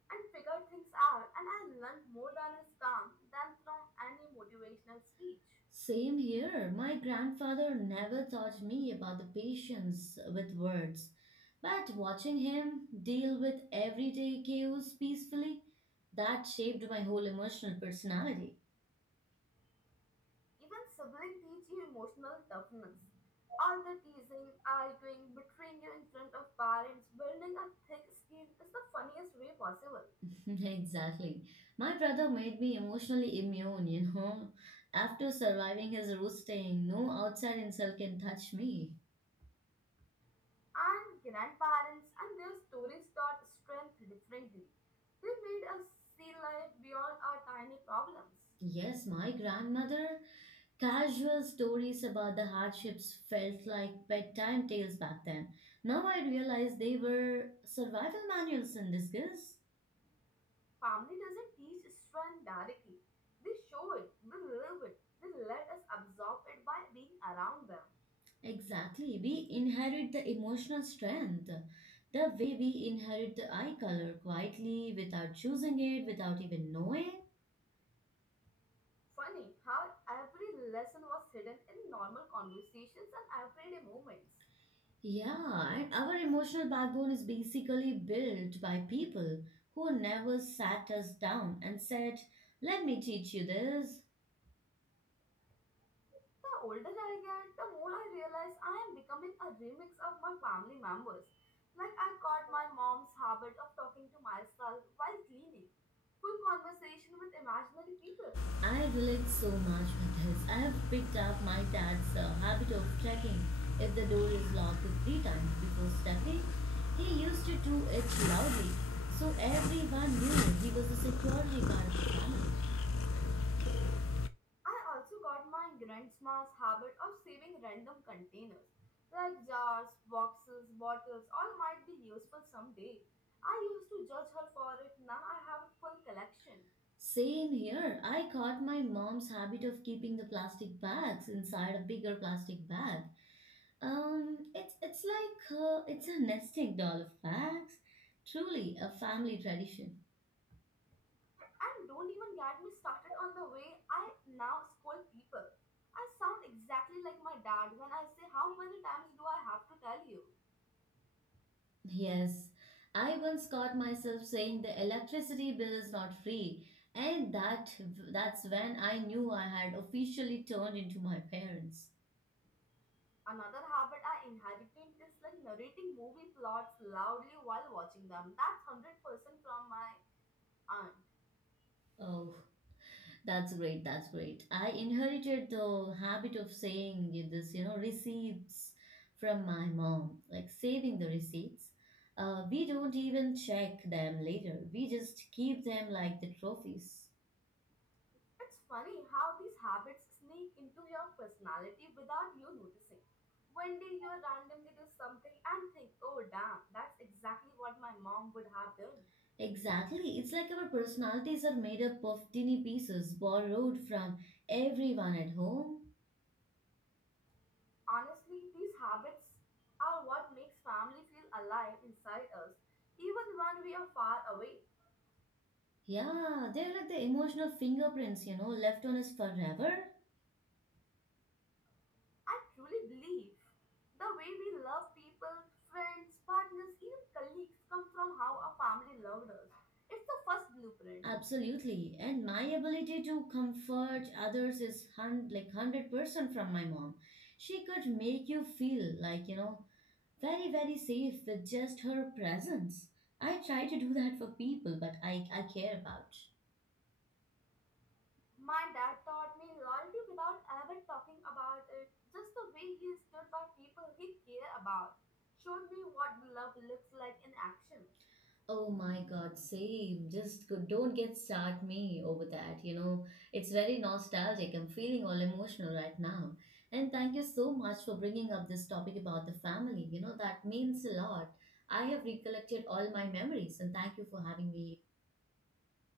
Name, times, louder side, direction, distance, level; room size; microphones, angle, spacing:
voice 1, 0.1-5.4 20.6-22.9 23.6-30.1 40.7-44.6 45.2-45.8 46.2-48.3 60.8-63.0 63.4-64.9 65.2-67.9 79.2-84.2 96.4-101.2 101.7-105.7 106.2-108.4 124.6-128.6 129.1-133.0 133.4-136.6 151.6-155.5 155.9-160.3 173.3-180.0 180.7-181.0 198.4-203.0 203.5-209.0 217.9-219.2 219.8-222.5 223.0-224.6 232.3-233.3 234.0-239.6 239.9-241.1 258.4-261.9 262.1-265.0 265.4-267.9, right 1 dB, 5° left, 1.8 m, -43 dB
voice 2, 5.7-15.6 16.1-18.6 23.5-23.6 30.2-39.0 48.6-59.5 68.4-77.2 85.0-94.0 108.6-122.6 137.0-150.0 151.4-151.5 161.8-171.8 182.0-182.5 182.8-197.1 209.4-215.9 225.9-230.0 241.0-249.7 250.2-252.9 253.2-256.3 268.1-268.2 268.5-284.7, right 2 dB, 30° right, 0.7 m, -38 dB
sound 1, 108.3-124.3, left 3 dB, 85° left, 0.7 m, -35 dB
6.6 x 4.6 x 4.7 m
head